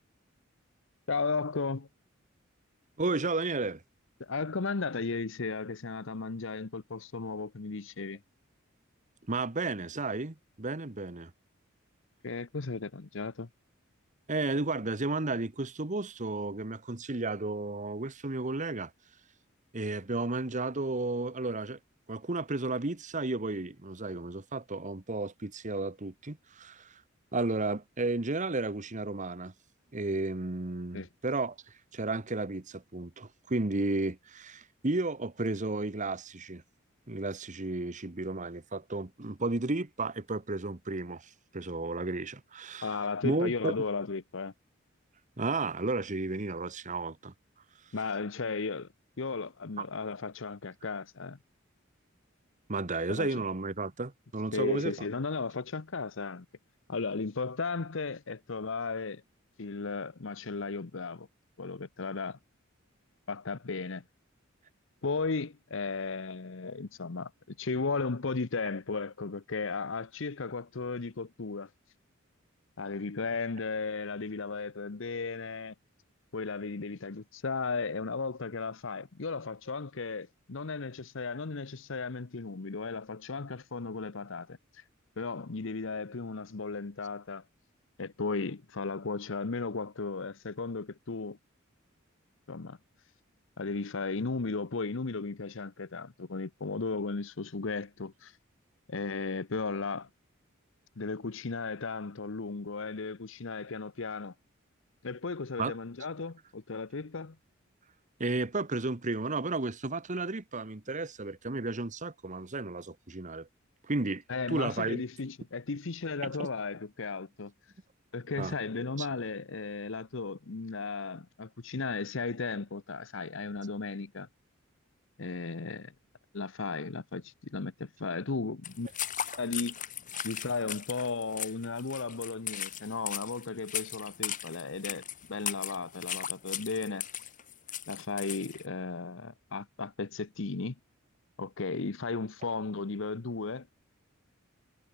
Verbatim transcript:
Ciao Rocco. Oh, ciao Daniele. Ah, com'è andata ieri sera che sei andata a mangiare in quel posto nuovo che mi dicevi? Ma bene, sai? Bene, bene. Che cosa avete mangiato? Eh, guarda, siamo andati in questo posto che mi ha consigliato questo mio collega e abbiamo mangiato. Allora, cioè, qualcuno ha preso la pizza, io poi, lo sai come sono fatto, ho un po' spizzicato da tutti. Allora, eh, in generale era cucina romana, ehm, Sì, però sì. c'era anche la pizza, appunto. Quindi io ho preso i classici, i classici cibi romani. Ho fatto un, un po' di trippa e poi ho preso un primo, ho preso la gricia. Ah, la trippa, io Molto. l'adoro la trippa, eh. Ah, allora ci devi venire la prossima volta. Ma cioè io, io lo- la, la faccio anche a casa, eh. Ma dai, lo La sai, io non faccio... l'ho mai fatta, non lo so Sì, come si sì, sì, fa. no, no, no, la faccio a casa anche. Allora, l'importante è trovare il macellaio bravo, quello che te la dà fatta bene. Poi, eh, insomma, ci vuole un po' di tempo, ecco, perché ha, ha circa quattro ore di cottura. La devi prendere, la devi lavare per bene, poi la devi, devi tagliuzzare e una volta che la fai, io la faccio anche, non è necessaria, non necessariamente in umido, eh, la faccio anche al forno con le patate, però gli devi dare prima una sbollentata e poi farla cuocere almeno quattro ore, a secondo che tu, insomma, la devi fare in umido, poi in umido mi piace anche tanto, con il pomodoro, con il suo sughetto, eh, però la deve cucinare tanto a lungo, eh, deve cucinare piano piano. E poi cosa avete Ma- mangiato, oltre alla trippa? E poi ho preso un primo, no, però questo fatto della trippa mi interessa perché a me piace un sacco, ma lo sai, non la so cucinare. Quindi Eh, tu ma la sai che è fai. difficile, è difficile da trovare più che altro, perché Ah, sai, bene o male, eh, la tro- la- a cucinare se hai tempo, ta- sai, hai una domenica, eh, la fai, la fai, ci- la metti a fare. Tu di, di fare un po' una ruola bolognese, no? Una volta che hai preso la trippa le- ed è ben lavata, è lavata per bene, la fai eh, a, a pezzettini, ok? Fai un fondo di verdure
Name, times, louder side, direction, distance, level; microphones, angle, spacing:
voice 1, 1.1-1.9 4.2-8.2 12.2-13.5 30.9-31.1 42.8-44.5 47.9-48.9 49.2-51.4 53.1-53.4 54.5-56.5 56.9-59.2 59.6-61.3 61.6-62.4 63.3-64.0 65.0-71.7 72.8-75.7 76.3-84.8 85.2-87.4 88.0-91.4 92.5-92.8 93.6-98.4 98.9-100.1 101.0-104.3 105.0-107.4 114.3-117.5 118.1-124.3 125.2-125.9 126.3-128.9 129.4-129.7 130.2-135.0 135.3-137.3 137.9-140.7 141.4-143.7, left 4 dB, 65° left, 0.9 m, -35 dB
voice 2, 3.0-3.8 9.3-11.3 14.3-18.9 19.7-21.8 22.1-27.0 27.3-29.5 29.9-31.6 31.9-36.6 37.1-43.0 43.2-43.8 45.4-47.3 49.8-49.9 52.7-54.9 105.6-105.7 108.2-113.5 113.9-114.2 114.5-115.0 118.4-118.5 119.0-119.1, right 2 dB, 35° right, 1.3 m, -33 dB
sound 1, 128.6-138.7, left 10 dB, 40° left, 1.5 m, -37 dB
head